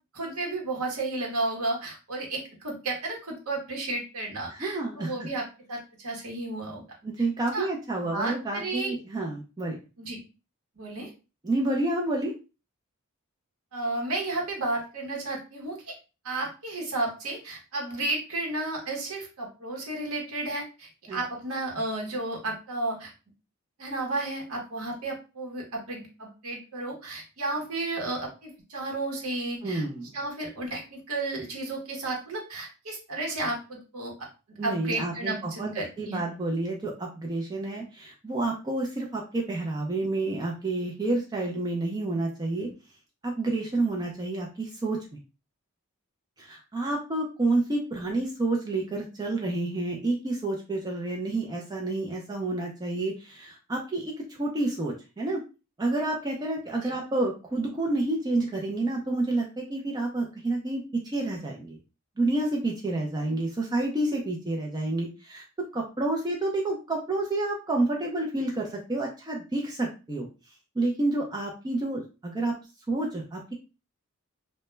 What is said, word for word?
खुद में भी बहुत सही लगा होगा और एक खुद कहते हैं ना खुद को अप्रिशिएट करना, तो वो भी हाँ। आपके साथ अच्छा से ही हुआ होगा। जी, अच्छा, काफ़ी अच्छा हुआ बात मतलब काफ़ी करें। हाँ, बोलिए। जी, बोलें। नहीं बोलिए, आप बोलिए। अ, मैं यहाँ पे बात करना चाहती हूँ कि आपके हिसाब से अपग्रेड करना अ, सिर्फ़ कपड़ों से रिलेटेड है कि हाँ, आप अपना अ, जो आपका पहनावा है आप वहाँ पे आपको व अपग्रेड अपग्रेड करो या फिर अ, अपने विचारों से हुँ। या फिर उन टेक्निकल चीज़ों के साथ मतलब किस तरह से आप खुद को अ, नहीं, अपग्रेड आपने करना पसंद बहुत अच्छी करती हैं? बात बोली है, जो अपग्रेशन है, वो आपको सिर्फ़ आपके पहरावे में, आपके हेयर स्टाइल में नहीं होना चाहिए, अपग्रेशन होना चाहिए आपकी सोच में। आप कौन-सी पुरानी सोच लेकर चल रहे हैं, एक ही सोच पे चल रहे हैं, नहीं ऐसा नहीं, ऐसा होना चाहिए, आपकी एक छोटी सोच, है ना? अगर आप कहते हैं ना कि अगर जी, आप खुद को नहीं चेंज करेंगे ना, तो मुझे लगता है कि फिर आप कहीं न कहीं पीछे रह जाएँगे। दुनिया से पीछे रह जाएँगे, सोसाइटी से पीछे रह जाएँगे। तो कपड़ों से तो देखो, कपड़ों से आप कंफर्टेबल फ़ील कर सकते हो, अच्छा दिख सकते हो। लेकिन जो आपकी जो अगर आप सोच आपकी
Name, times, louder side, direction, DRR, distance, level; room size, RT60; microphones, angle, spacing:
voice 1, 0.1-6.8 7.5-7.7 8.1-8.9 10.0-10.2 10.8-11.1 13.7-15.8 16.2-23.1 23.8-34.1 34.5-36.2 56.8-56.9, right 2 dB, 80° right, -1 dB, 0.8 m, -32 dB
voice 2, 4.5-5.3 7.0-9.8 11.4-12.3 21.1-21.2 29.6-30.2 34.6-35.7 36.0-42.7 43.2-45.0 46.4-55.4 55.8-61.8 62.2-65.5 65.7-70.3 70.8-72.5 72.9-73.5, right 2 dB, 20° right, 0 dB, 0.3 m, -29 dB
2.1 x 2.1 x 3.0 m, 0.31 s
head